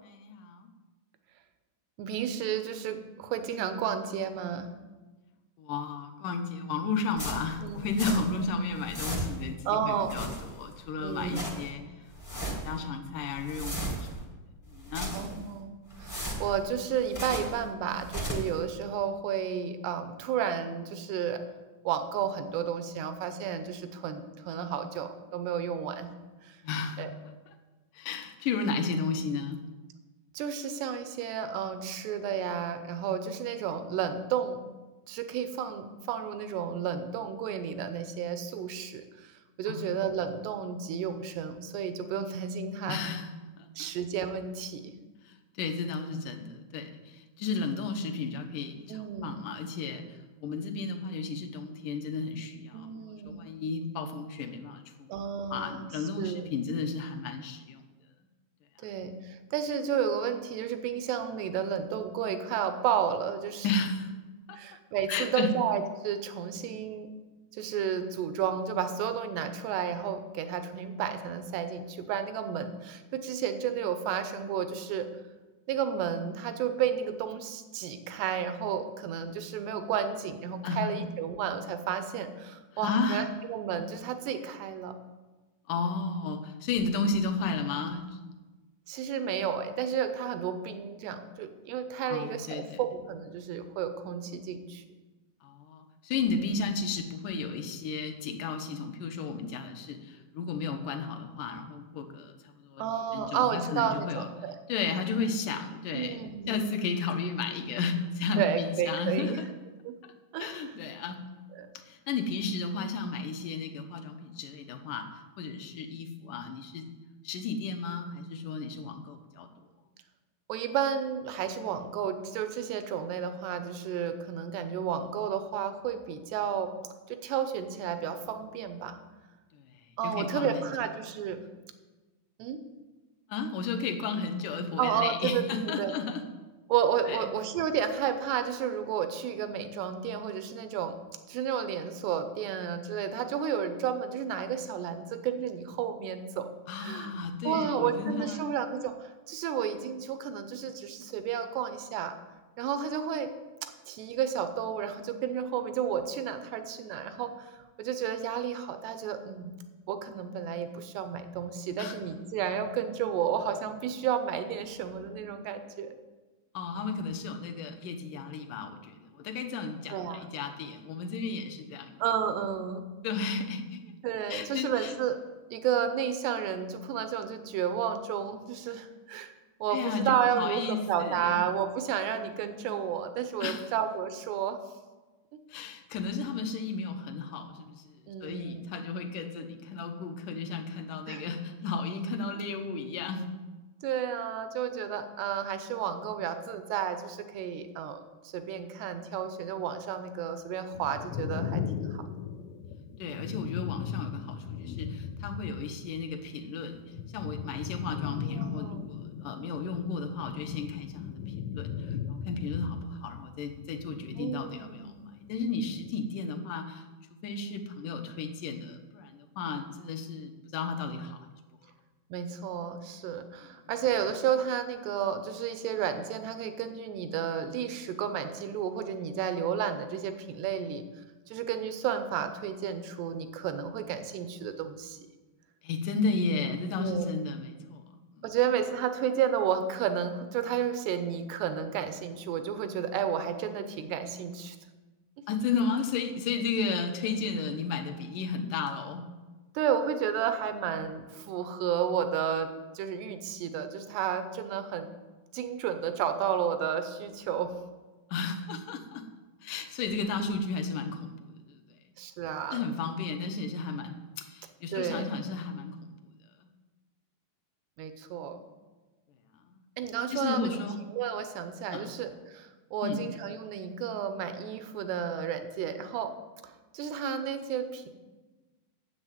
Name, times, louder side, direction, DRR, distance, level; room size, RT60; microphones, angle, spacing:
voice 1, 0.0-0.7 5.6-11.8 12.3-14.3 14.7-15.1 26.6-27.0 27.9-29.6 39.7-39.9 42.9-43.3 43.6-43.9 45.2-55.1 55.5-57.8 63.6-64.1 64.5-64.6 65.1-65.6 80.6-81.0 82.7-83.2 85.7-88.2 92.1-92.8 95.4-102.8 103.1-104.3 104.7-106.2 106.5-109.5 110.4-111.2 111.9-115.1 115.4-116.9 117.2-119.5 129.5-129.7 130.0-130.7 133.3-136.2 137.1-137.3 146.7-148.5 161.8-162.0 166.5-172.0 173.0-173.8 174.3-174.9 179.7-181.4 183.4-183.6 185.5-187.9 188.2-193.3 203.0-206.8 207.1-211.1 211.6-214.7 215.0-216.9 217.1-221.2 235.6-237.8 238.1-238.2 245.3-249.1 258.1-259.0 259.4-261.6 262.5-265.8 269.5-269.6 270.1-270.8 271.7-271.9 272.8-273.1, left 4 dB, 70° left, 6 dB, 2.1 m, -33 dB
voice 2, 2.0-4.7 7.6-8.1 9.7-10.1 11.0-11.5 15.1-21.4 21.8-26.1 26.4-26.6 27.0-27.1 30.3-34.6 35.1-43.1 43.8-44.9 48.9-49.4 52.7-53.5 55.1-55.9 56.2-56.5 58.8-63.7 64.6-67.1 67.5-75.1 75.7-84.9 86.8-87.1 88.9-94.8 102.8-104.6 105.9-106.6 108.4-109.4 109.8-110.0 110.3-110.7 111.5-111.7 120.5-126.7 127.1-129.0 130.0-131.4 132.4-132.6 134.8-135.9 136.7-140.9 141.3-146.5 146.8-147.1 147.4-152.1 152.6-153.3 153.6-157.5 157.8-159.5 159.9-165.9 169.9-170.3 172.0-172.8 174.0-175.2 175.5-179.3 179.6-184.6 185.3-185.4 188.1-188.7 191.1-191.2 192.3-192.4 193.8-202.0 208.0-208.8 214.2-215.1 222.1-230.8 231.3-235.0 236.8-237.1 238.2-244.6 249.5-254.9 255.3-257.5 262.0-262.6 264.7-265.1 267.8-268.4 269.8-270.6 270.9-276.1 276.7-277.9, right 8 dB, 85° right, 9 dB, 3.0 m, -32 dB
sound 1, 7.2-8.4 8.7-9.5 9.9-10.7 11.1-11.7 12.1-12.8 13.2-14.2 14.7-15.5 15.9-17.6 17.9-18.6, right 1 dB, 25° left, 0.4 m, -36 dB
sound 2, 200.7-206.0 206.3-214.9 215.2-215.9, left 8 dB, 85° left, 2.8 m, -37 dB
9.9 x 7.8 x 9.0 m, 1.2 s
omnidirectional pair, 4.8 m